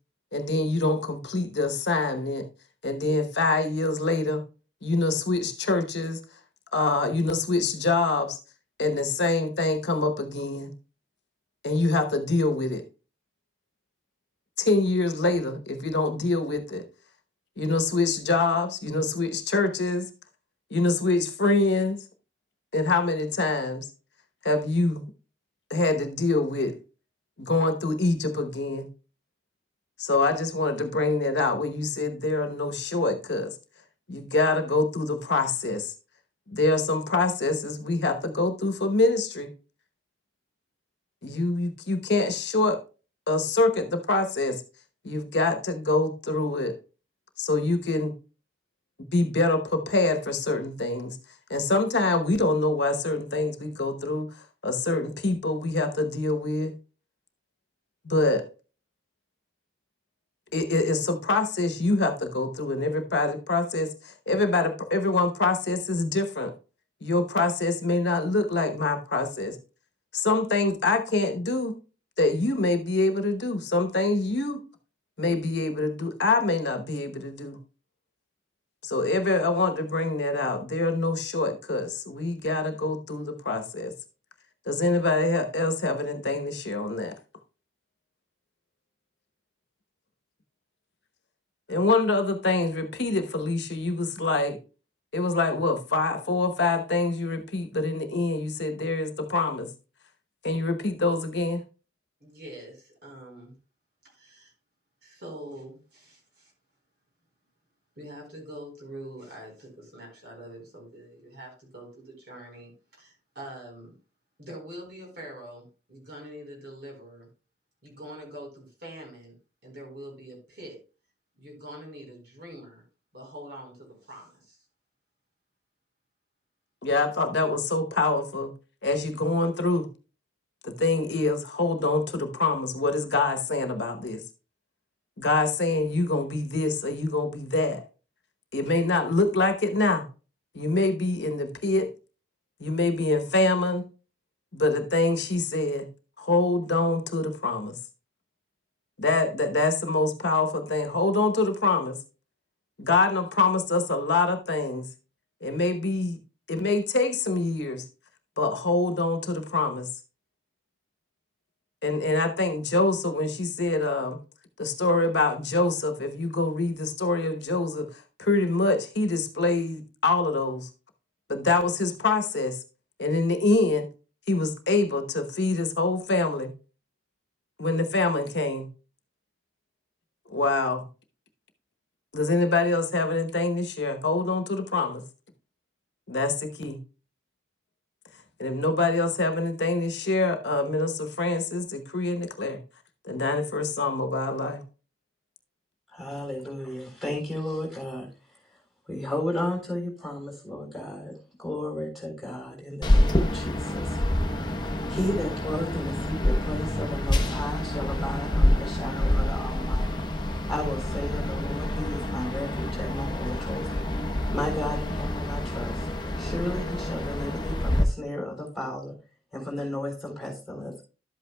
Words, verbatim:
and then you don't complete the assignment, and then five years later, you know, switch churches, uh, you know, switch jobs, and the same thing come up again, and you have to deal with it. Ten years later, if you don't deal with it, you know, switch jobs, you know, switch churches, you know, switch friends, and how many times have you had to deal with going through Egypt again? So I just wanted to bring that out where you said there are no shortcuts. You got to go through the process. There are some processes we have to go through for ministry. You you, you can't short uh, circuit the process. You've got to go through it so you can be better prepared for certain things. And sometimes we don't know why certain things we go through, or certain people we have to deal with. But it, it- it's a process you have to go through, and everybody process, everybody, everyone process is different. Your process may not look like my process. Some things I can't do that you may be able to do. Some things you may be able to do, I may not be able to do. So every I want to bring that out. There are no shortcuts. We gotta go through the process. Does anybody ha- else have anything to share on that? And one of the other things repeated, Felicia, you was like, it was like what, five, four or five things you repeat, but in the end you said there is the promise. Can you repeat those again? Yes. Um. So we have to go through. I took a snapshot of it. So good. You have to go through the journey. Um. There will be a Pharaoh. You're gonna need a deliverer. You're gonna go through famine, and there will be a pit. You're gonna need a dreamer, but hold on to the promise. Yeah, I thought that was so powerful. As you're going through, the thing is, hold on to the promise. What is God saying about this? God saying you gonna be this or you gonna be that. It may not look like it now. You may be in the pit, you may be in famine, but the thing she said, hold on to the promise. That, that that's the most powerful thing. Hold on to the promise. God done promised us a lot of things. It may be, it may take some years, but hold on to the promise. And and I think Joseph, when she said um, the story about Joseph, if you go read the story of Joseph, pretty much he displayed all of those. But that was his process. And in the end, he was able to feed his whole family when the famine came. Wow. Does anybody else have anything to share? Hold on to the promise. That's the key. And if nobody else have anything to share, uh, Minister Francis, decree and declare the ninety-first Psalm of our life. Hallelujah. Thank you, Lord God. We hold on to your promise, Lord God. Glory to God in the name of Jesus. He that dwelleth in the secret place of the Most High shall abide under the shadow of the Almighty. I will say of the Lord, He is my refuge and my fortress. My God, in Him will I trust. Surely He shall deliver thee from the snare of the fowler and from the noisome pestilence.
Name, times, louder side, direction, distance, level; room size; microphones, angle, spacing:
voice 1, 0.3-2.5 2.8-4.4 4.8-6.2 6.7-8.4 8.8-10.7 11.6-12.8 14.6-16.8 17.6-20.1 20.7-22.0 22.7-23.8 24.4-25.0 25.7-26.8 27.4-28.9 30.0-33.5 34.1-35.9 36.5-39.5 41.2-42.8 43.3-44.6 45.0-46.8 47.4-48.1 49.1-51.2 51.5-54.3 54.6-56.7 58.0-58.5 60.5-66.5 67.0-69.6 70.1-71.8 72.2-74.6 75.2-77.6 78.8-83.9 84.7-87.1 91.7-94.6 95.1-99.7 100.4-101.6 126.8-128.5 128.8-129.9 130.6-134.2 135.2-137.8 138.5-140.1 140.5-141.9 142.6-143.9 144.5-145.9 146.2-147.8 149.0-152.0 152.8-154.9 155.4-156.2 156.5-157.8 158.4-159.9 161.8-164.2 164.6-170.7 171.3-172.6 173.0-173.9 174.3-176.5 177.6-178.7 180.3-180.8 182.1-185.0 186.1-186.8 188.4-192.6 193.0-194.6, left 3 dB, 70° left, 1.0 m, -25 dB
voice 2, 102.2-103.6 104.1-104.5 105.0-106.5 108.0-112.7 113.0-113.9 114.4-117.3 117.8-119.3 119.6-120.8 121.3-122.8 123.1-124.6, right 1 dB, 60° right, 4.3 m, -44 dB
voice 3, 195.9-198.1 198.9-203.9 204.3-210.0 210.5-213.7 214.3-215.9 216.2-219.0 219.3-220.7, left 1 dB, ahead, 3.5 m, -33 dB
sound 1, 202.8-217.8, left 1 dB, 25° left, 0.8 m, -27 dB
11.5 x 8.2 x 2.3 m
head